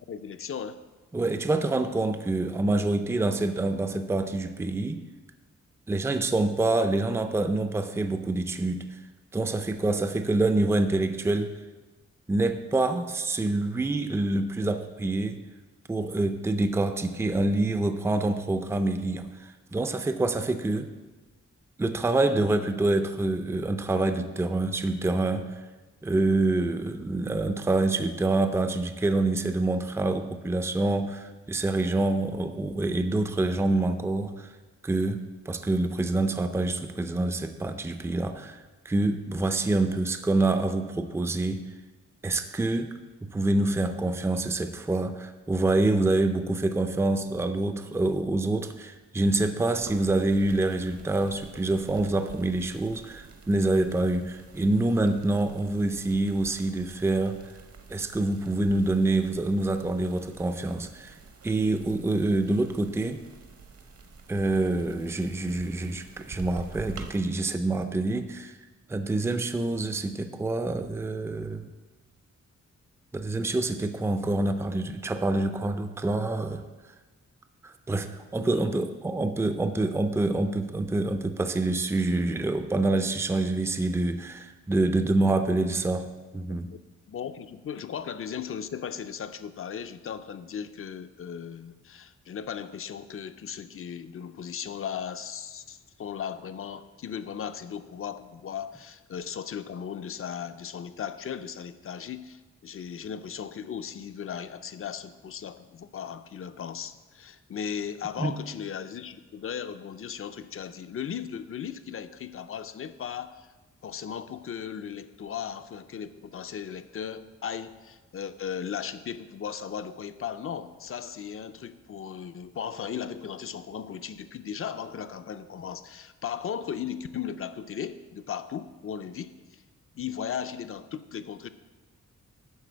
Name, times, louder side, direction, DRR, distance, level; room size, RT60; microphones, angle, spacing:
voice 1, 0.1-0.8 9.9-10.1 39.9-40.0 78.4-78.8 86.5-86.8 87.1-113.5 113.8-129.6 129.9-131.5, left 8 dB, 45° left, 12 dB, 0.5 m, -37 dB
voice 2, 1.1-5.0 5.9-8.9 9.3-11.6 12.3-15.4 15.9-20.9 21.8-25.6 26.0-34.5 34.8-41.6 42.2-57.4 57.9-61.2 61.4-63.3 64.3-68.5 68.9-71.7 73.1-76.6 77.6-86.7 108.2-108.3, right 2 dB, 10° right, 8 dB, 0.4 m, -26 dB
sound 1, 49.8-67.2, right 4 dB, 55° right, 0.9 m, -48 dB
11.0 x 4.1 x 7.9 m, 1.2 s
wide cardioid pair, 165°, 29 cm